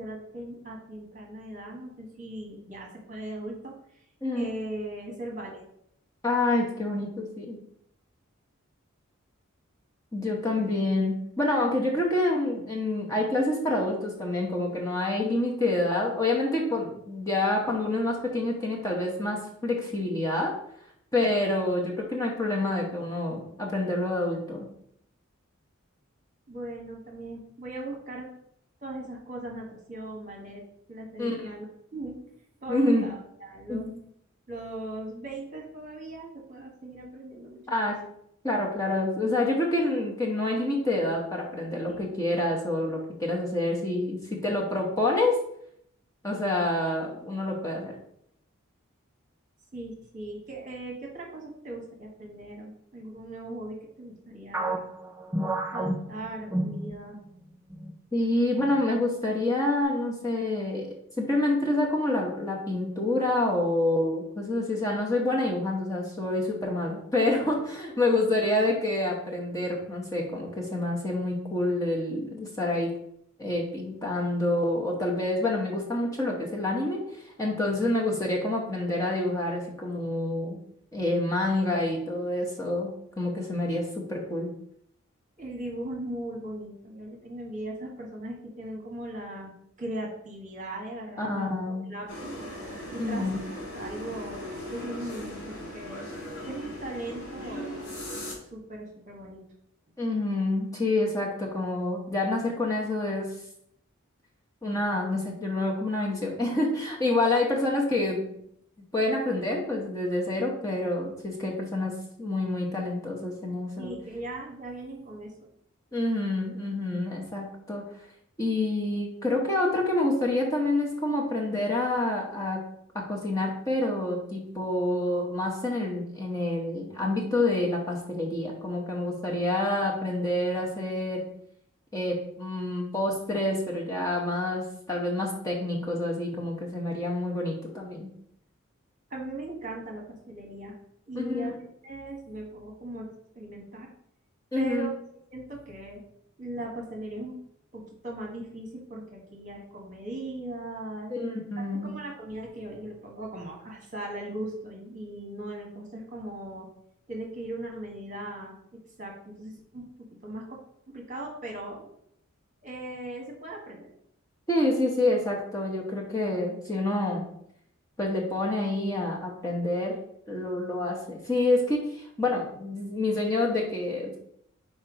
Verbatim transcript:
edad que a temprana edad, no sé si ya se puede de adulto, Mm. eh, es el ballet. Ay, qué bonito, sí. Yo también. Bueno, aunque yo creo que en- en- hay clases para adultos también, como que no hay límite de edad. Obviamente, por- ya cuando uno es más pequeño tiene tal vez más flexibilidad, pero yo creo que no hay problema de que uno aprenderlo de adulto. Bueno, también voy a buscar todas esas cosas, natación, ballet, clases de Mm. piano, todo Ujú. apuntado. Ya, Los, los veinte todavía se puede seguir aprendiendo muchas cosas. Ah, claro, claro. O sea, yo creo que, que no hay límite de edad para aprender lo que quieras o lo que quieras hacer. Si, si te lo propones, o sea, uno lo puede hacer. Sí, sí. ¿Qué, eh, ¿qué otra cosa te gustaría aprender? ¿Algún nuevo hobby que te gustaría adaptar a tu vida? Sí, bueno, me gustaría, no sé, siempre me interesa como la, la pintura o cosas así, o sea, no soy buena dibujando, o sea, soy súper mala, pero me gustaría de que aprender, no sé, como que se me hace muy cool el estar ahí eh, pintando o tal vez, bueno, me gusta mucho lo que es el anime, entonces me gustaría como aprender a dibujar así como eh, manga y todo eso, como que se me haría súper cool. El dibujo es muy bonito. Yo le tengo envidia a esas personas que tienen como la creatividad de agarrar una hoja, Ah, un lápiz y trazar mm. algo, algo bien bonito. Siento que es un talento súper, súper bonito. Ujú, sí, exacto, como ya nacer con eso es una, no sé, yo lo veo como una bendición. Igual hay personas que pueden aprender pues desde cero, pero sí es que hay personas muy, muy talentosas en eso. Y que ya, ya vienen con eso. Ujú, ujú, exacto. Y creo que otro que me gustaría también es como aprender a, a, a cocinar, pero tipo más en el, en el ámbito de la pastelería. Como que me gustaría aprender a hacer eh, mm, postres, pero ya más, tal vez más técnicos o así, como que se me haría muy bonito también. A mí me encanta la pastelería y a Ujú, veces me pongo como a experimentar, pero ujú. sí siento que la pastelería es un poquito más difícil porque aquí ya es con medidas, así como Ujú. la comida que yo vengo y le pongo como a sal al gusto y, y no, en el postre es como tiene que ir una medida exacta, entonces es un poquito más complicado, pero eh, se puede aprender. Sí, sí, sí, exacto. Yo creo que si uno pues le pone ahí a aprender, lo, lo hace. Sí, es que, bueno, mi sueño de que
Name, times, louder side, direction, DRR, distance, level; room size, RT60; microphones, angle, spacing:
voice 1, 0.0-3.7 4.3-5.6 26.5-28.3 28.8-30.6 30.9-32.2 32.6-33.9 34.5-37.6 41.9-42.1 49.7-54.9 55.7-57.2 85.4-89.5 89.8-92.4 92.9-96.1 96.4-97.8 98.5-99.4 113.8-115.5 139.1-140.8 141.1-141.5 141.8-143.9 144.5-144.9 145.3-146.0 146.4-147.4 147.7-151.1 151.8-156.7 157.1-160.6 160.9-161.9 162.6-163.9, right 1 dB, 35° right, 0 dB, 1.3 m, -39 dB
voice 2, 4.2-4.5 6.2-7.6 10.1-20.5 21.1-24.7 31.2-31.5 32.7-33.0 33.7-34.0 37.7-38.0 38.4-45.4 46.2-47.9 58.1-60.9 61.2-72.9 73.4-80.6 80.9-84.5 91.2-91.8 93.0-93.4 100.0-103.3 104.6-108.3 108.9-113.9 115.9-117.8 118.4-122.6 122.9-131.2 131.9-138.1 141.2-141.6 144.5-144.9 151.1-152.0 164.5-167.2 168.0-170.0 170.3-174.2, left 2 dB, 15° left, -2 dB, 0.9 m, -27 dB
sound 1, 54.5-57.4 57.7-57.9 58.6-59.0, right 1 dB, 10° right, 0.4 m, -31 dB
sound 2, 92.1-98.3, equal, 75° left, 2.1 m, -38 dB
4.4 x 4.3 x 5.0 m, 0.71 s
head